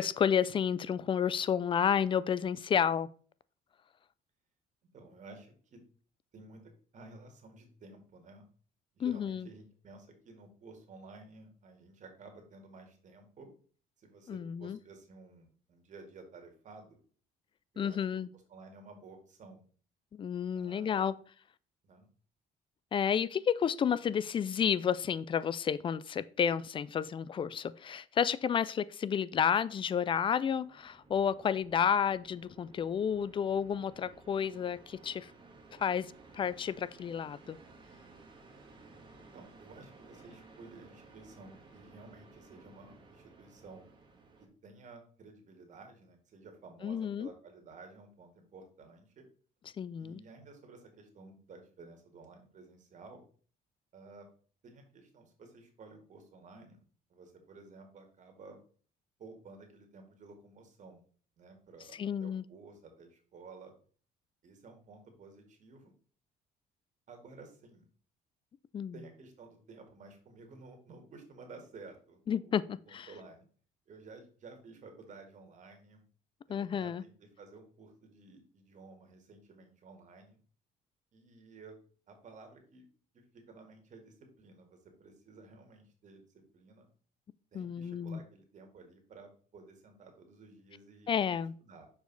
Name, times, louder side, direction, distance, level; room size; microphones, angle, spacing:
voice 1, 0.0-3.1 9.0-9.4 14.3-14.8 17.8-18.3 20.1-21.1 22.9-35.3 35.8-37.6 46.8-47.3 49.8-50.2 62.0-62.4 68.7-68.9 72.3-73.1 76.5-77.0 87.5-88.2 91.1-91.5, left 8 dB, 30° left, 0.4 m, -31 dB
voice 2, 4.9-5.8 6.3-8.4 9.0-13.5 14.0-17.0 17.7-19.6 20.5-21.1 21.8-22.1 39.3-43.9 44.4-49.2 50.0-53.2 53.9-54.3 54.6-56.8 57.1-58.6 59.2-61.0 61.4-63.7 64.4-65.9 67.1-67.9 68.9-73.5 73.9-76.0 76.5-80.4 81.1-81.8 82.1-82.8 83.3-86.2 86.5-86.8 87.5-91.9, right 3 dB, 45° right, 1.9 m, -53 dB
sound 1, 30.2-44.5, right 3 dB, 25° right, 1.6 m, -57 dB
6.3 x 4.8 x 4.0 m
cardioid pair, 110°, 17 cm